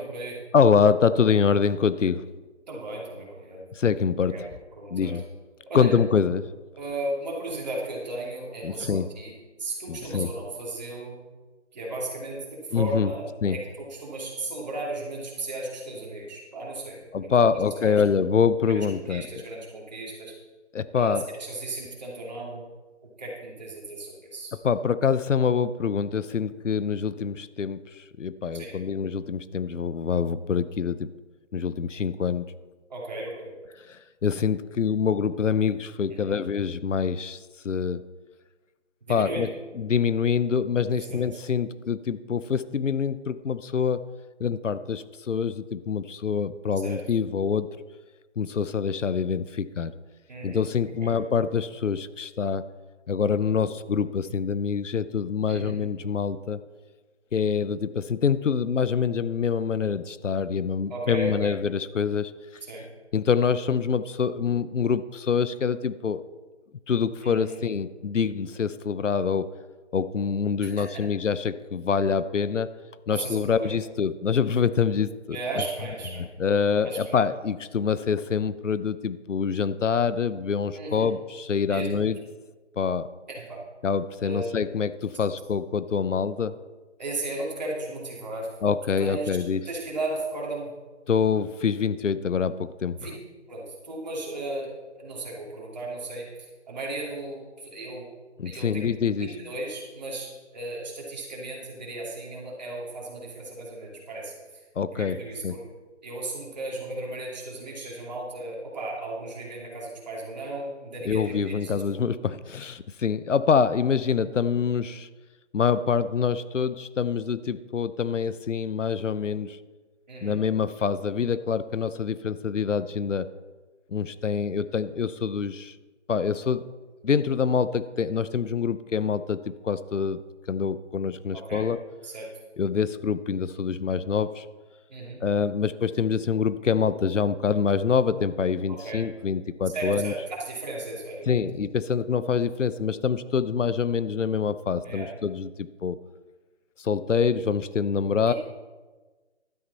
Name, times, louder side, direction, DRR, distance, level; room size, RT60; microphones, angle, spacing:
voice 1, 0.0-0.4 2.7-3.6 4.3-4.4 4.8-5.2 5.7-5.9 6.7-9.3 9.6-11.2 11.7-13.2 13.5-18.0 18.7-20.3 21.0-22.7 23.2-24.5 28.5-28.8 32.9-33.6 36.1-36.3 39.1-39.5 40.9-41.2 46.8-47.0 50.3-50.7 51.0-51.1 55.5-55.8 60.9-61.5 62.6-62.9 67.2-67.6 70.6-71.0 73.1-73.7 75.3-76.3 76.8-77.2 80.7-81.1 81.7-82.1 83.3-83.6 84.2-84.5 85.1-85.3 87.0-88.5 89.0-89.3 89.6-90.7 93.0-93.1 93.5-94.7 94.9-98.1 98.4-98.8 99.2-104.6 104.9-105.6 106.0-112.1 120.1-120.4 131.3-131.7 132.0-132.3 134.9-135.2 138.7-139.0 139.7-141.4 144.8-145.1 148.3-148.4, right 2 dB, 35° right, -3 dB, 2.8 m, -35 dB
voice 2, 0.5-2.3 3.7-4.4 4.9-5.2 5.7-6.5 8.6-9.1 9.9-10.3 12.7-13.1 13.4-13.6 17.1-19.3 20.7-21.3 24.6-31.1 31.5-32.4 33.8-38.0 39.1-39.5 39.8-44.1 44.4-47.8 48.4-49.9 50.4-52.7 53.1-56.6 57.3-62.3 63.1-66.2 66.9-69.5 69.9-72.7 73.1-75.4 76.1-82.2 82.8-83.1 83.8-86.6 88.6-89.7 91.1-93.0 98.4-99.3 104.8-105.2 105.4-105.6 111.0-115.1 115.5-119.6 120.2-123.3 123.9-125.7 126.1-126.6 127.0-130.2 130.5-131.8 132.6-134.5 135.2-140.1 141.3-146.0 146.8-148.3, left 6 dB, 80° left, 15 dB, 0.7 m, -25 dB
12.0 x 9.8 x 4.1 m, 1.3 s
figure-of-eight pair, 175°, 36 cm